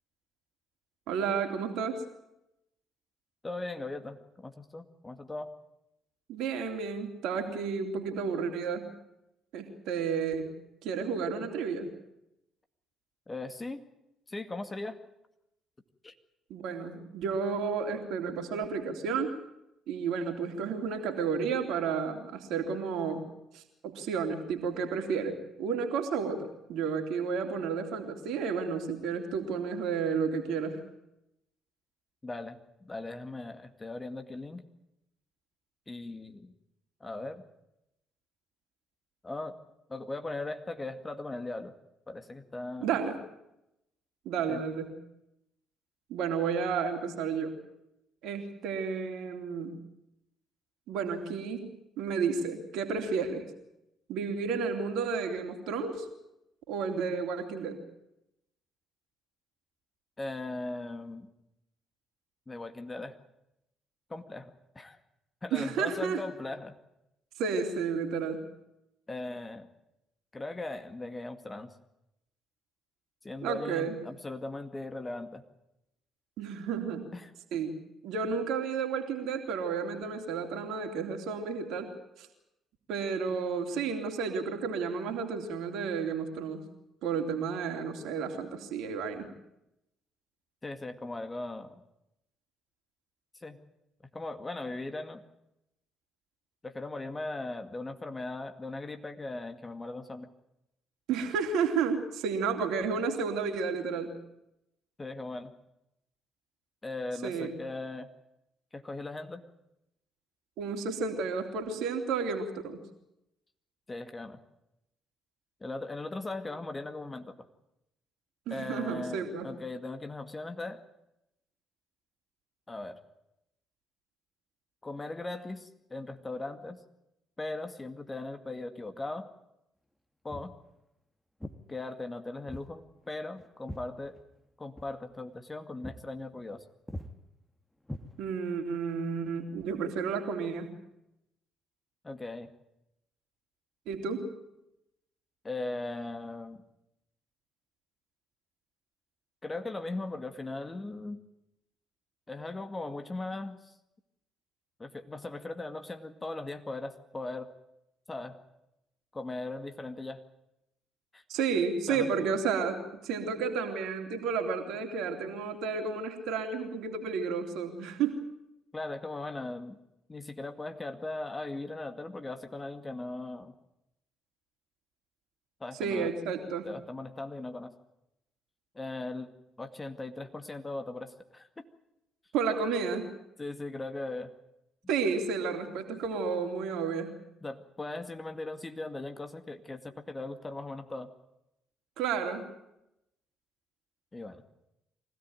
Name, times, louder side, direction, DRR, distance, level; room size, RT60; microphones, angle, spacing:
voice 1, 1.1-2.0 6.3-8.9 9.5-10.5 10.8-11.9 16.5-19.3 19.9-23.2 23.5-30.8 42.8-43.2 44.2-44.9 46.1-47.5 48.2-49.7 50.9-53.5 54.1-56.1 56.7-57.8 65.5-66.2 67.4-68.4 73.4-73.9 76.4-77.1 77.5-77.8 78.0-82.3 82.9-86.6 87.0-89.3 101.1-104.1 107.2-107.5 110.6-112.8 118.5-119.5 138.2-140.7 143.9-144.3 161.3-168.2 175.8-176.7 182.3-183.1 184.9-187.1 192.0-192.5, right 5 dB, 60° right, 4 dB, 3.4 m, -32 dB
voice 2, 3.4-5.5 13.3-13.8 14.3-15.0 16.0-16.1 32.2-32.6 32.8-34.6 35.9-36.5 37.0-37.4 39.2-39.5 39.9-41.7 42.1-42.9 44.5-44.6 60.2-61.3 62.5-63.2 64.1-65.0 65.4-66.7 69.1-69.7 70.3-71.7 73.2-75.4 77.1-77.3 90.6-91.8 93.4-93.6 94.1-95.2 96.6-100.3 105.0-105.5 106.8-108.1 108.7-109.4 113.9-114.4 115.6-117.4 118.5-120.8 122.7-123.0 124.8-126.8 127.4-129.3 130.2-130.5 131.7-134.2 134.6-136.6 142.0-142.5 145.4-146.6 149.4-151.2 152.3-153.7 154.8-157.5 158.1-158.4 159.1-160.2 161.1-161.2 161.9-162.3 168.7-169.8 170.1-173.6 175.6-176.1 176.6-177.7 178.7-179.3 179.6-181.6 183.4-184.3 187.4-191.1 194.1-194.4, left 2 dB, 20° left, 7 dB, 2.1 m, -39 dB
Walk footsteps, 130.3-130.6 131.4-131.6 132.5-132.7 133.0-134.5 134.7-134.9 135.4-135.5 135.8-136.0 136.3-136.6 136.9-137.1 137.8-138.5, left 1 dB, 5° left, 2.1 m, -42 dB
24.5 x 17.0 x 9.2 m, 0.86 s
figure-of-eight pair, 45°, 0 cm